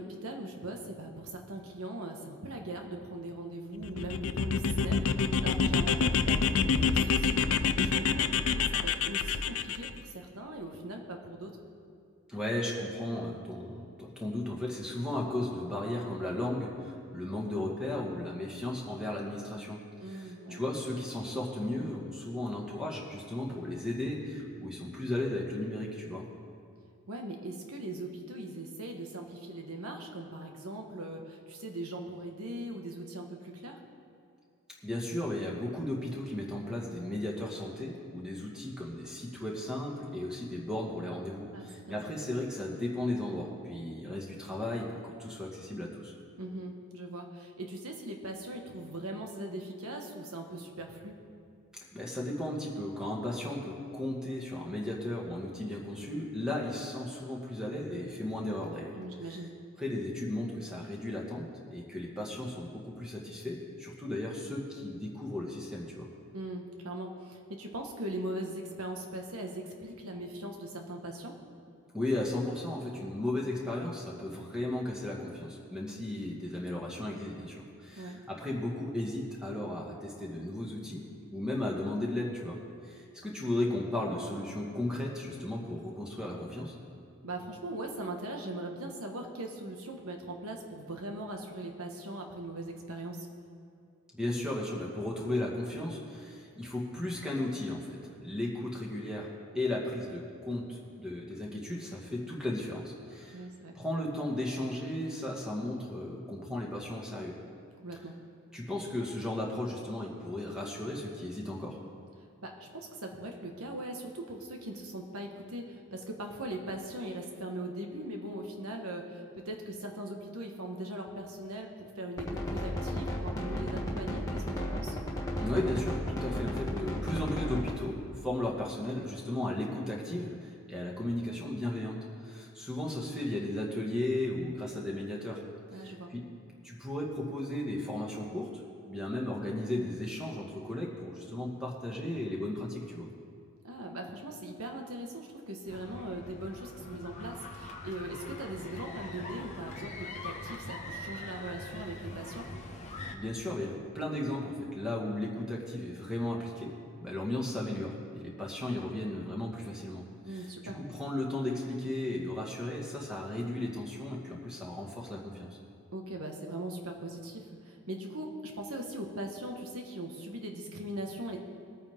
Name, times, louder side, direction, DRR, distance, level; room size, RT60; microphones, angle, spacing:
voice 1, 0.0-11.6 20.0-20.6 27.1-33.8 41.5-42.0 46.4-51.2 58.9-59.5 66.3-71.3 77.9-78.2 87.2-93.3 103.3-103.7 107.8-108.1 112.4-125.0 135.7-136.1 143.6-152.5 160.2-160.8 165.9-171.4, right 1 dB, 75° right, 3 dB, 1.6 m, -40 dB
sound 1, 3.8-9.9, left 5 dB, 75° left, 0.6 m, -27 dB
voice 2, 12.3-19.8 20.1-26.3 34.8-46.1 51.9-59.0 59.3-59.4 59.8-66.1 71.9-81.0 81.3-82.6 82.8-86.7 94.1-99.3 99.5-103.4 103.8-107.3 108.5-111.8 125.4-128.0 128.2-135.4 135.7-136.3 136.6-143.1 153.1-160.4 160.8-165.5, left 1 dB, 5° right, -3 dB, 1.9 m, -35 dB
sound 2, 122.2-127.7, equal, 15° left, 1.4 m, -34 dB
sound 3, 145.7-153.1, left 2 dB, 30° left, 1.0 m, -43 dB
21.5 x 8.9 x 3.7 m, 2.3 s
head